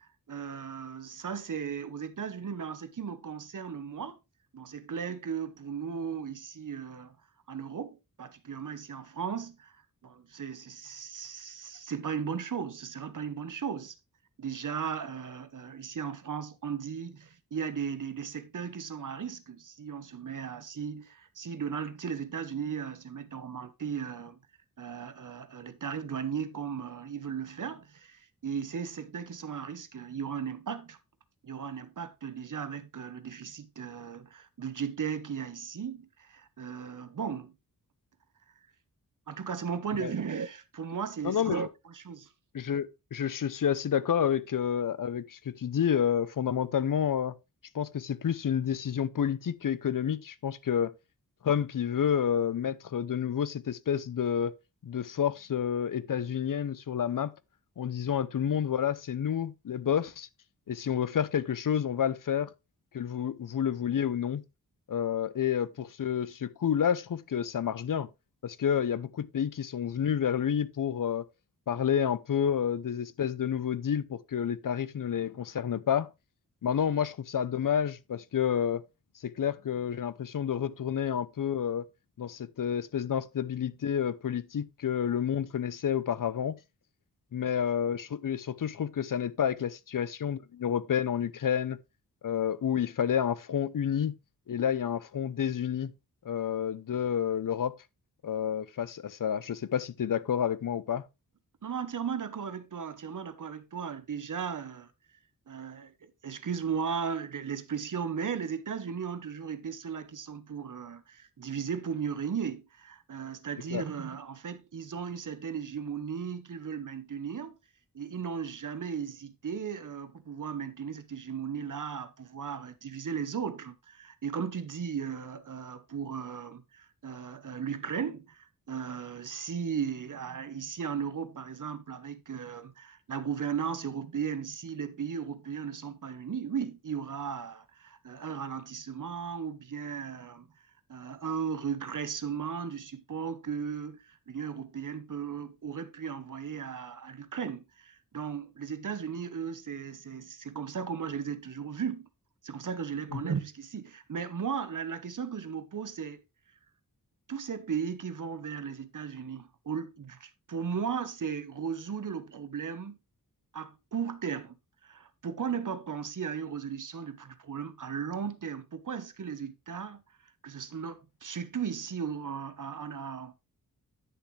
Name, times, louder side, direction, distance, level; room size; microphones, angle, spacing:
voice 1, 0.3-4.2 4.5-7.2 7.5-14.0 14.4-24.4 24.8-31.0 31.4-37.5 39.3-42.3 101.6-104.9 105.5-117.6 117.9-140.5 140.9-152.1 152.4-156.2 157.3-163.0 163.5-164.6 164.8-170.0 170.4-173.3, right 7 dB, 60° right, 0.9 m, -36 dB
voice 2, 41.2-41.7 42.5-47.3 47.7-50.9 51.4-54.5 54.8-57.3 57.8-60.3 60.7-62.5 62.9-64.4 64.9-68.1 68.4-71.2 71.7-76.1 76.6-78.8 79.2-81.9 82.2-86.6 87.3-91.8 92.2-94.2 94.5-95.9 96.2-97.7 98.2-101.0 113.7-113.8 153.1-153.2, left 8 dB, 60° left, 0.7 m, -29 dB
10.5 x 6.9 x 3.2 m
wide cardioid pair, 115°, 36 cm